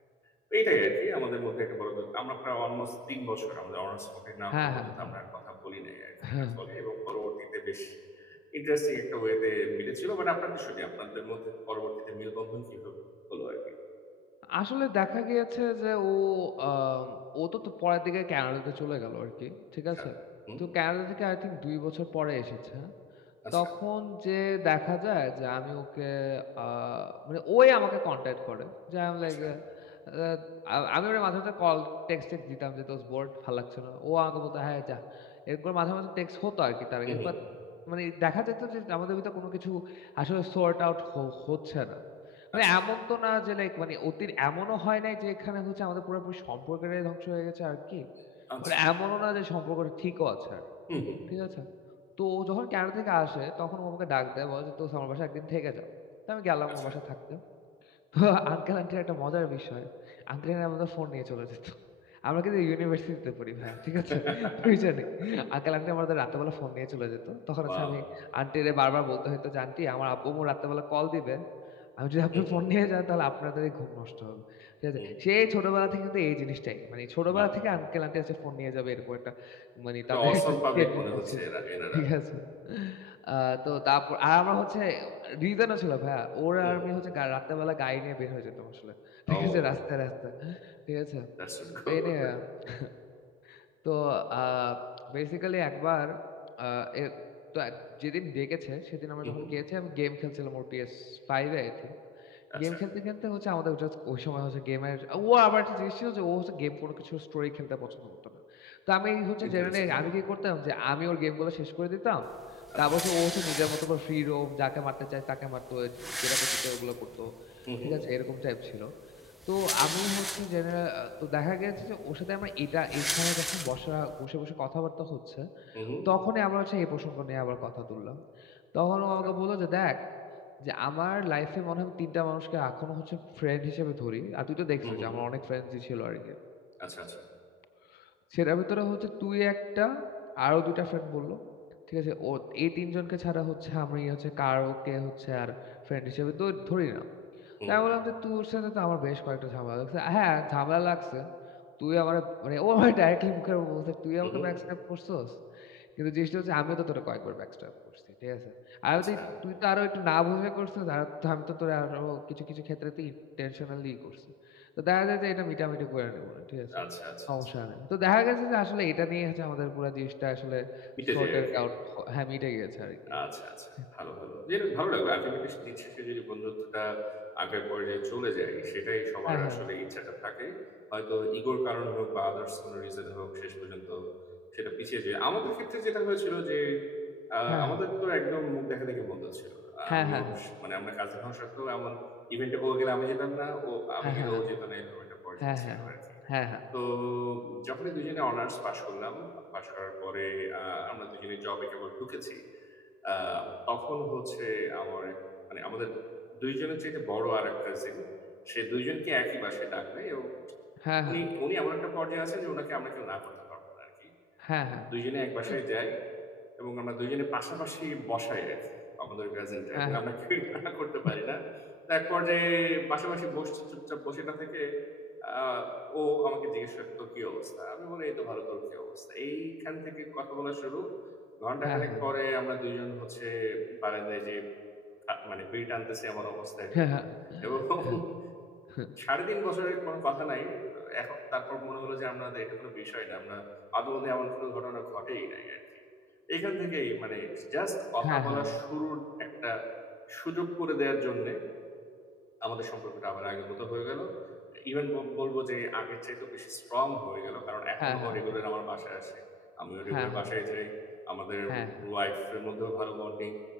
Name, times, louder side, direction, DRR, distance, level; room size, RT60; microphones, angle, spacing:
voice 1, 0.5-4.6 5.0-12.9 13.3-13.6 19.9-20.1 20.5-20.6 23.4-23.6 29.2-29.5 37.1-37.4 48.2-48.8 50.9-51.2 63.6-64.5 67.6-68.0 72.3-72.6 75.0-75.1 77.3-77.5 80.1-82.0 86.6-86.8 89.3-89.7 91.4-92.1 99.2-99.5 102.5-102.8 109.4-110.0 112.7-112.8 117.7-118.0 125.7-126.1 134.8-135.1 136.8-137.2 147.6-147.8 154.2-154.5 159.1-159.3 166.7-167.5 171.0-171.7 173.1-177.0 177.3-180.6 180.9-184.1 184.5-186.8 187.3-192.0 192.3-196.0 196.7-202.4 202.7-205.2 205.5-206.0 206.4-208.1 208.5-210.3 211.0-214.1 214.6-216.0 216.6-218.6 219.0-221.4 221.9-224.8 225.2-230.9 231.4-234.5 235.1-236.7 237.4-238.1 239.0-243.4 243.7-245.6 246.3-249.7 250.1-251.4 252.4-254.1 254.5-259.1 259.6-260.7 261.1-263.3, equal, 15° left, 2 dB, 3.3 m, -34 dB
voice 2, 4.5-5.1 6.2-6.6 14.5-20.1 20.6-22.9 23.5-29.6 29.8-37.2 37.9-41.9 42.5-48.1 48.6-50.6 51.3-51.6 52.2-55.8 56.3-57.4 58.1-61.7 62.2-68.0 68.3-71.4 72.0-80.4 80.8-80.9 81.3-81.4 81.9-82.4 82.7-91.3 91.9-92.4 92.7-92.9 93.5-94.8 95.1-96.2 96.6-97.1 97.5-101.9 102.3-108.2 108.5-112.2 112.8-115.9 116.2-117.3 117.8-118.9 119.5-125.8 126.1-129.9 130.6-136.3 137.9-138.0 138.3-140.0 140.4-141.4 141.9-145.5 145.9-147.0 147.7-151.3 151.8-157.7 158.2-158.4 158.7-162.2 162.5-164.1 164.5-166.7 167.3-170.9 171.1-171.7 172.0-173.2 179.2-179.6 187.5-187.8 189.9-190.4 194.0-194.4 195.4-195.9 196.2-196.6 210.8-211.2 214.4-214.9 215.4-215.6 219.7-220.0 231.6-232.0 236.7-237.0 237.3-237.5 238.7-238.9 248.0-248.5 257.8-258.2 259.9-260.2 261.5-261.7, left 10 dB, 70° left, 11 dB, 0.9 m, -30 dB
sound 1, 112.8-114.2 115.1-115.2 115.4-115.5 115.7-117.3 117.7-117.8 119.2-120.8 121.4-121.5 121.8-124.1, equal, ahead, 1.0 m, -34 dB
22.5 x 20.5 x 7.6 m, 2.4 s
cardioid pair, 110°, 17 cm